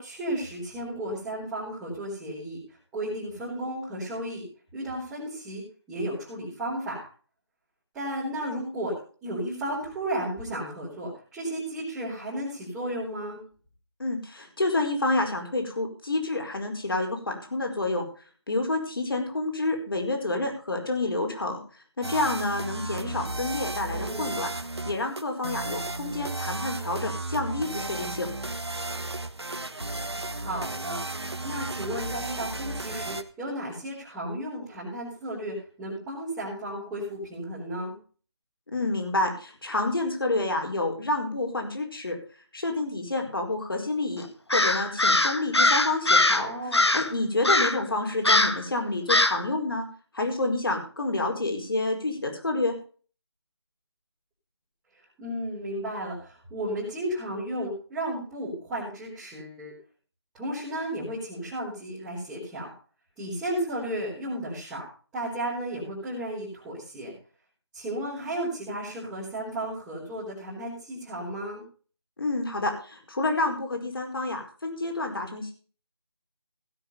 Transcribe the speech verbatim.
确实签过三方合作协议，规定分工和收益，遇到分歧也有处理方法。但那如果有一方突然不想合作，这些机制还能起作用吗？嗯，就算一方呀想退出，机制还能起到一个缓冲的作用，比如说提前通知违约责任和争议流程。那这样呢，能减少分裂带来的混乱，也让各方呀有空间谈判调整，降低不确定性。好的，那请问在遇到分歧时，有哪些常用谈判策略能帮三方恢复平衡呢？嗯，明白。常见策略呀有让步换支持，设定底线保护核心利益，或者呢请中立第三方协调。哎，你觉得哪种方式在你们项目里最常用呢？还是说你想更了解一些具体的策略？嗯，明白了。我们经常用让步换支持，同时呢也会请上级来协调。底线策略用的少，大家呢也会更愿意妥协。请问还有其他适合三方合作的谈判技巧吗？嗯，好的。除了让步和第三方呀，分阶段达成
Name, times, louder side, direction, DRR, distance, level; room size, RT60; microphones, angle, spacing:
voice 1, 0.0-2.6 2.9-4.5 4.7-5.6 5.9-7.0 7.9-9.0 9.2-13.4 23.9-24.4 30.3-38.0 46.4-46.9 55.2-59.7 60.3-62.7 63.2-64.8 65.1-67.1 67.7-71.6, right 1 dB, 5° right, -10 dB, 4.1 m, -33 dB
voice 2, 14.0-18.0 18.5-21.6 22.0-24.5 24.8-28.3 38.7-42.2 42.5-44.2 44.5-49.9 50.1-52.7 72.2-75.5, left 2 dB, 55° left, 3 dB, 4.9 m, -28 dB
sound 1, 22.0-33.2, right 2 dB, 70° right, 1.6 m, -34 dB
Crow, 44.5-46.4 46.7-47.1 47.4-47.8 48.2-48.6 49.1-49.4, left 2 dB, 70° left, 1.9 m, -21 dB
16.5 x 8.0 x 5.4 m, 0.40 s
figure-of-eight pair, 160°, 14 cm